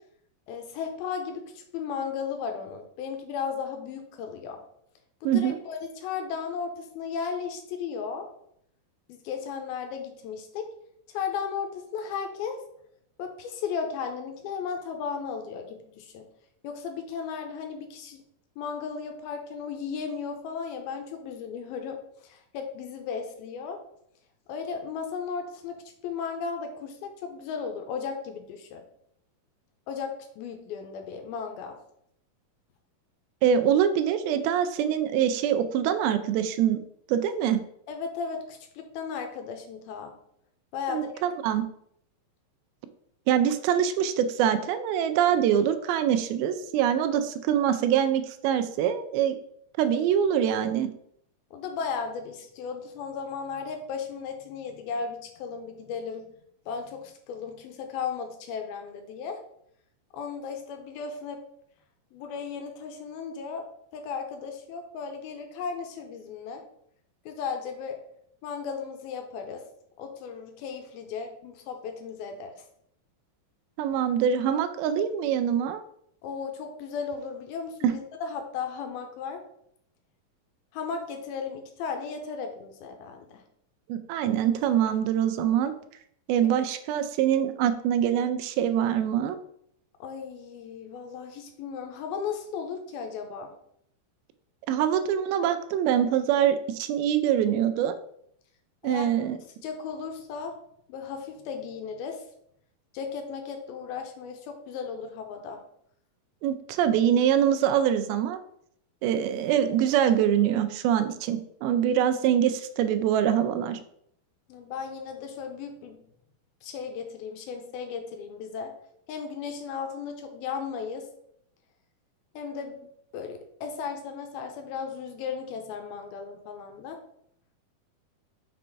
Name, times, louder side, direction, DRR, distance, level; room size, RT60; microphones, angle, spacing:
voice 1, 0.5-4.6 5.2-8.3 9.1-10.7 11.1-12.6 13.2-16.3 16.6-18.2 18.6-23.8 24.5-28.8 29.9-31.8 37.9-40.1 40.7-41.2 51.5-56.3 56.7-59.4 60.1-61.4 62.1-63.6 63.9-66.6 67.3-68.0 68.4-69.6 70.0-72.6 76.2-79.4 80.7-83.4 90.0-93.5 98.8-99.1 99.6-100.6 100.9-102.2 102.9-105.6 114.5-116.0 116.6-118.7 119.1-121.1 122.3-127.0, left 6 dB, 80° left, 4 dB, 2.5 m, -35 dB
voice 2, 5.3-5.6 33.4-36.8 37.1-37.6 40.9-41.6 43.3-49.4 49.8-50.9 73.8-75.8 77.8-77.9 83.9-85.7 86.3-89.4 94.7-97.9 98.8-99.4 106.4-108.4 109.0-113.8, right 9 dB, 85° right, 9 dB, 2.3 m, -24 dB
6.1 x 4.0 x 4.5 m, 0.70 s
omnidirectional pair, 4.4 m